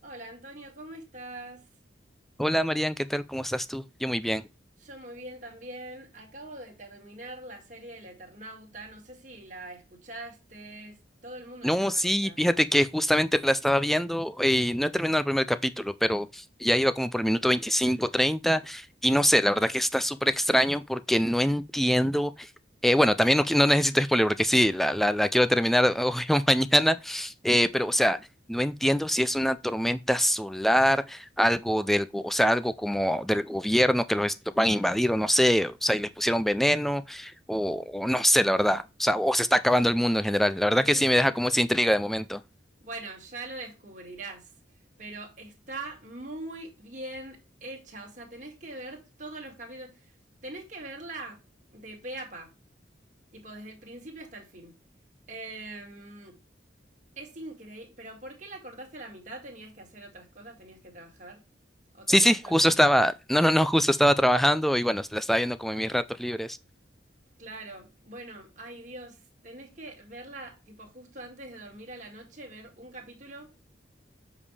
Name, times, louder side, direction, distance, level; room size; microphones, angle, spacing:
voice 1, 0.0-1.6 4.8-12.4 40.8-41.5 42.8-44.5 45.0-50.1 50.4-51.4 51.7-52.5 53.3-54.7 55.3-56.4 57.2-61.4 61.9-62.7 67.4-73.5, right 2 dB, 40° right, 2.1 m, -43 dB
voice 2, 2.4-4.4 11.6-22.5 22.8-28.2 28.5-42.4 62.1-66.6, equal, ahead, 0.3 m, -24 dB
7.4 x 5.1 x 3.3 m
head